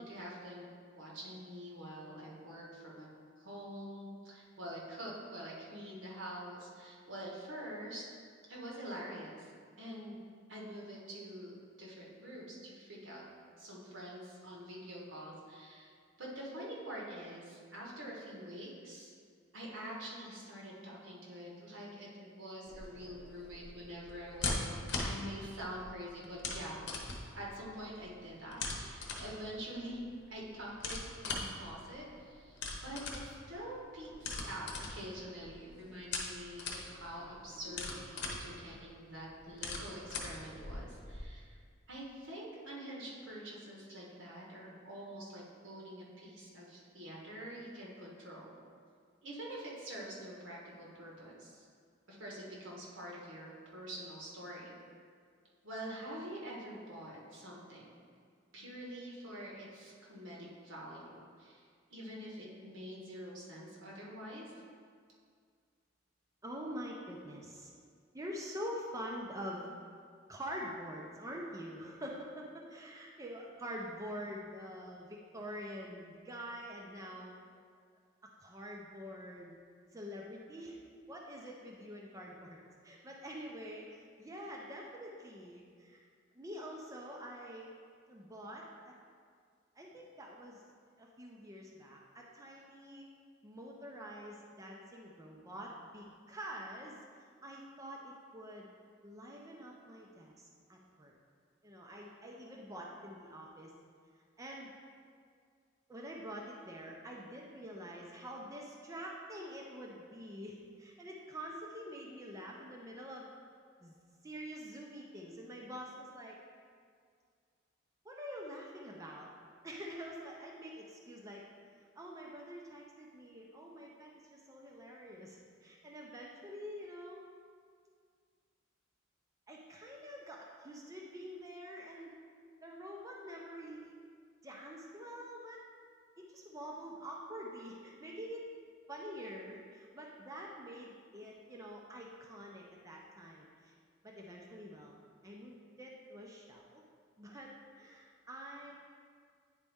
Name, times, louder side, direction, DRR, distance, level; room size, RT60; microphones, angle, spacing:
voice 1, 0.0-3.1 3.4-8.0 8.5-9.5 9.8-10.2 10.5-13.2 13.6-15.9 16.2-19.1 19.5-26.8 27.3-30.0 30.3-31.0 31.2-41.6 41.9-48.5 49.2-51.7 52.1-54.7 55.6-58.0 58.5-61.6 61.9-64.5, equal, 70° right, -3 dB, 1.5 m, -46 dB
sound 1, 22.7-41.2, left 3 dB, 60° left, 1.0 m, -42 dB
voice 2, 66.4-67.7 68.1-69.7 70.3-77.3 78.2-79.6 79.9-80.8 81.1-86.0 86.3-87.7 88.1-88.9 89.8-90.6 91.0-93.1 93.4-98.7 99.0-101.1 101.6-103.7 104.4-104.7 105.9-113.3 113.8-113.9 114.2-116.4 118.0-119.3 119.6-121.4 121.8-127.3 129.5-132.1 132.6-134.0 134.4-135.6 136.2-138.5 138.9-143.7 144.0-145.0 145.2-146.8 147.2-148.7, equal, 15° right, -2 dB, 0.5 m, -46 dB
9.6 x 4.1 x 3.5 m, 2.1 s
head